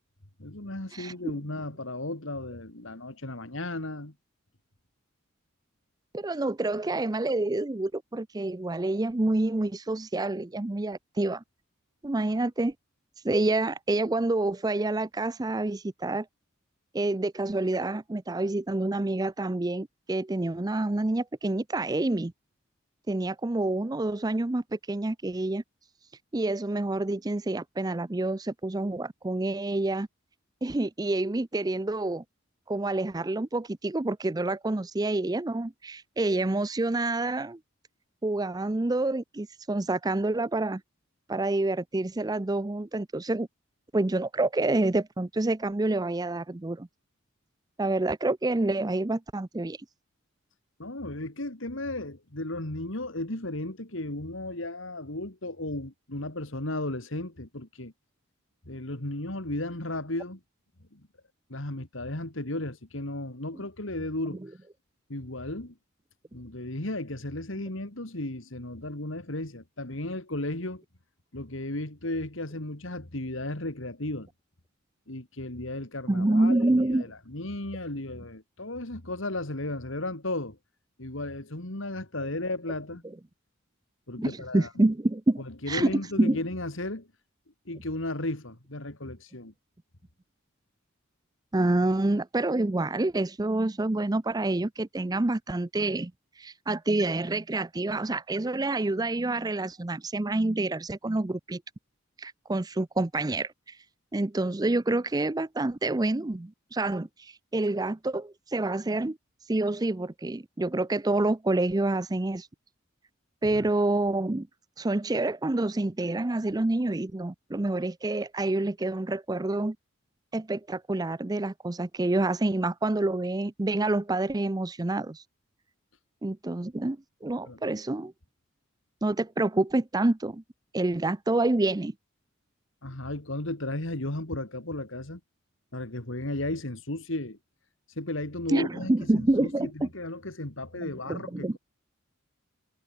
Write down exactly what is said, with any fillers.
Eso no es así de una para otra o de la noche a la mañana. Pero no creo que a Emma le dé duro porque igual ella es muy, muy sociable, ella es muy activa. Imagínate, si ella, ella cuando fue allá a la casa a visitar, eh, de casualidad me estaba visitando una amiga también que tenía una, una niña pequeñita, Amy, tenía como uno o dos años más pequeña que ella. Y eso, mejor dicho, enseguida apenas la vio, se puso a jugar con ella y, y Amy queriendo como alejarla un poquitico porque no la conocía y ella no, ella emocionada jugando y son sacándola para, para divertirse las dos juntas. Entonces, pues yo no creo que de, de pronto ese cambio le vaya a dar duro. La verdad creo que le va a ir bastante bien. No, es que el tema de, de los niños es diferente que uno ya adulto o una persona adolescente, porque eh, los niños olvidan rápido las amistades anteriores, así que no, no creo que le dé duro. Igual, como te dije, hay que hacerle seguimiento si se nota alguna diferencia. También en el colegio lo que he visto es que hacen muchas actividades recreativas y que el día del carnaval, el día de las niñas, el día de todas esas cosas las celebran, celebran todo. Igual, eso es una gastadera de plata, porque para cualquier evento que quieren hacer y que una rifa de recolección. Ah, pero igual, eso, eso es bueno para ellos que tengan bastante actividades recreativas. O sea, eso les ayuda a ellos a relacionarse más, a integrarse con los grupitos, con sus compañeros. Entonces yo creo que es bastante bueno. O sea, el gasto se va a hacer sí o sí, porque yo creo que todos los colegios hacen eso. Pero son chéveres cuando se integran así los niños y no, lo mejor es que a ellos les queda un recuerdo espectacular de las cosas que ellos hacen y más cuando lo ven, ven a los padres emocionados. Entonces, no, por eso no te preocupes tanto. El gasto va y viene. Ajá, ¿y cuándo te traes a Johan por acá, por la casa? Para que jueguen allá y se ensucie. Ese peladito no lo dejes que se ensucie, tiene que dejarlo que se empape de barro, que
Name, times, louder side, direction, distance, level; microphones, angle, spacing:
voice 1, 0.4-4.1 50.8-57.9 58.7-60.4 60.9-61.0 61.5-64.4 65.1-65.7 66.3-70.8 71.3-74.3 75.1-80.6 81.0-83.0 84.1-84.9 85.4-87.1 87.7-89.5 113.5-113.7 127.4-127.6 132.8-135.2 135.7-137.4 138.0-138.9 139.2-141.6, left 1 dB, 65° left, 2.9 m, -34 dB
voice 2, 0.9-1.3 6.1-11.4 12.0-12.7 13.2-16.3 16.9-22.3 23.1-25.6 26.3-30.1 30.6-32.2 32.7-37.6 38.2-40.8 41.3-43.5 43.9-46.9 47.8-49.8 76.1-77.1 84.2-85.9 86.2-86.4 91.5-96.1 96.4-101.6 102.2-103.8 104.1-109.2 109.5-112.5 113.4-114.5 114.8-119.8 120.3-125.2 126.2-128.1 129.0-130.4 130.7-131.9 138.5-139.9 140.8-141.6, right 2 dB, 20° right, 0.5 m, -28 dB
head